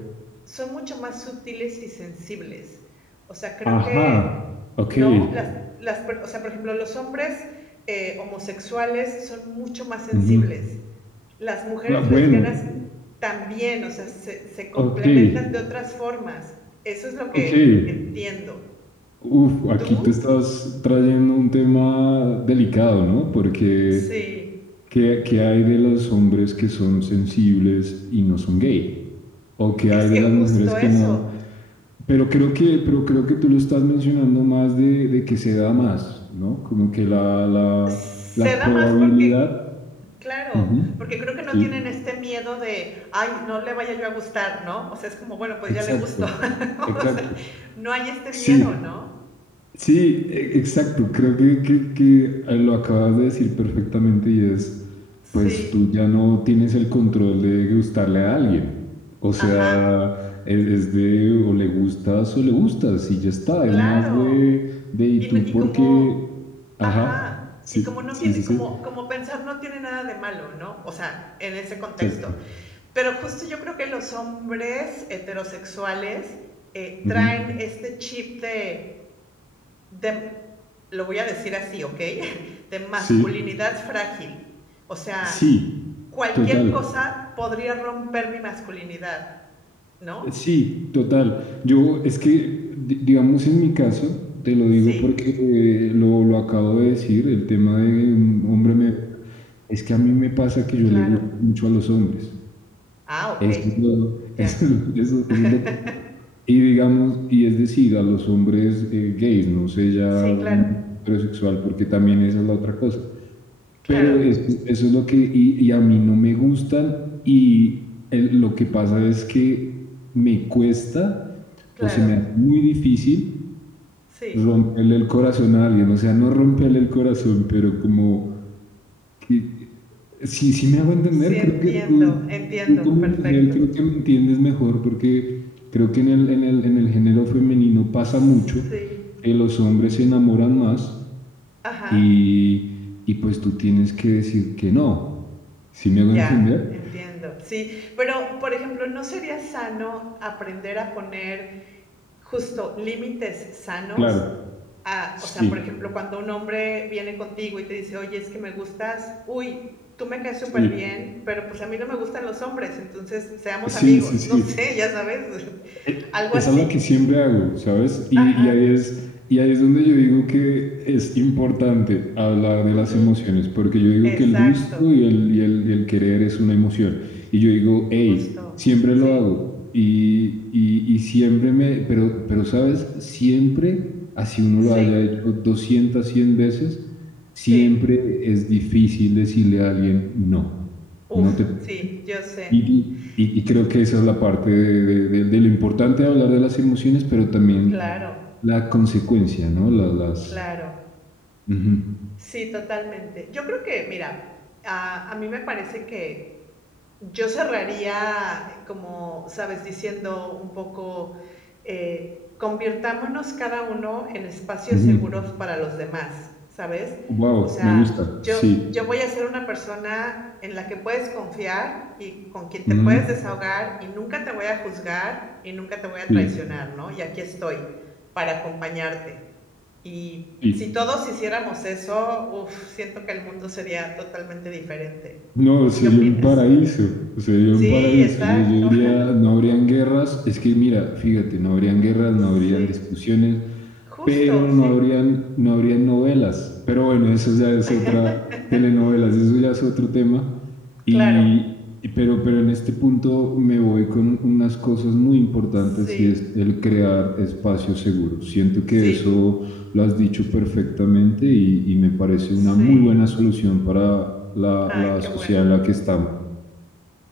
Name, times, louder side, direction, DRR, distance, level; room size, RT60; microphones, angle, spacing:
voice 1, 0.5-2.7 3.3-4.2 4.9-5.5 5.8-7.4 7.9-10.6 11.4-12.5 13.2-16.5 16.8-17.5 17.9-18.6 19.8-20.1 24.1-24.5 30.0-31.2 37.9-39.3 40.0-40.7 41.0-47.1 47.4-49.1 55.3-55.7 59.4-59.8 63.7-64.4 65.2-66.1 66.8-67.4 67.7-76.3 76.7-78.8 79.9-80.2 80.9-84.3 84.9-85.4 86.1-89.2 90.0-90.3 94.9-95.0 100.9-101.2 103.1-103.7 104.4-104.6 105.3-106.0 110.2-110.7 113.9-114.2 121.8-122.1 124.1-124.4 131.3-133.3 138.7-139.0 141.6-142.0 146.0-146.4 146.7-151.5 152.2-154.1 154.8-159.6 160.0-166.8 168.2-168.6 172.7-173.1 174.0-174.8 178.1-178.5 179.0-179.2 184.7-184.9 187.5-187.7 191.1-191.3 191.7-192.5 197.7-198.2 200.3-200.8 202.2-204.2 204.6-206.2 207.0-212.1 212.4-216.2 216.6-216.9 217.4-217.9 218.2-220.1 220.4-227.7 228.2-229.2 229.8-230.2 230.6-235.1 235.8-236.2 237.6-239.1 242.5-242.8 243.9-244.8 247.7-248.6 250.9-251.3 255.9-256.1 258.8-259.0 262.6-263.0 264.7-265.4, equal, 5° right, 5 dB, 4.9 m, -29 dB
voice 2, 3.7-4.3 4.8-5.3 10.1-10.5 11.9-12.9 14.7-15.3 17.3-17.8 19.2-24.0 24.9-28.9 29.6-31.2 32.1-38.0 38.4-39.5 40.5-40.9 41.5-41.7 45.7-46.3 47.0-47.2 48.3-48.7 49.8-54.7 55.3-58.7 59.2-64.6 64.9-66.2 66.8-67.1 67.7-67.9 68.2-68.6 72.0-72.3 77.0-77.3 83.0-83.3 85.2-85.6 86.4-86.7 90.2-94.2 94.4-99.0 99.3-99.4 99.7-102.3 103.4-104.1 104.4-105.6 106.5-110.6 111.1-113.0 113.9-116.9 117.3-117.7 118.1-119.6 120.1-121.1 121.8-123.2 124.3-128.2 129.3-129.4 130.2-132.2 132.7-135.2 135.7-138.6 139.2-140.9 141.9-142.6 143.1-145.0 145.7-147.0 154.0-154.2 155.2-155.5 160.5-160.7 163.7-164.4 165.9-166.0 166.3-178.2 178.6-179.4 179.7-183.8 184.2-186.7 187.4-190.5 191.1-191.5 192.5-192.9 193.2-197.7 198.4-200.4 201.5-201.8 214.7-215.0 217.1-218.1 218.4-218.6 222.7-223.0 226.1-226.3 230.4-230.6 235.4-243.4 244.1-248.1 248.5-250.2 250.9-251.4 252.0-266.1, left 1 dB, 30° left, 4 dB, 2.0 m, -17 dB
30.0 x 22.5 x 7.2 m, 1.1 s
head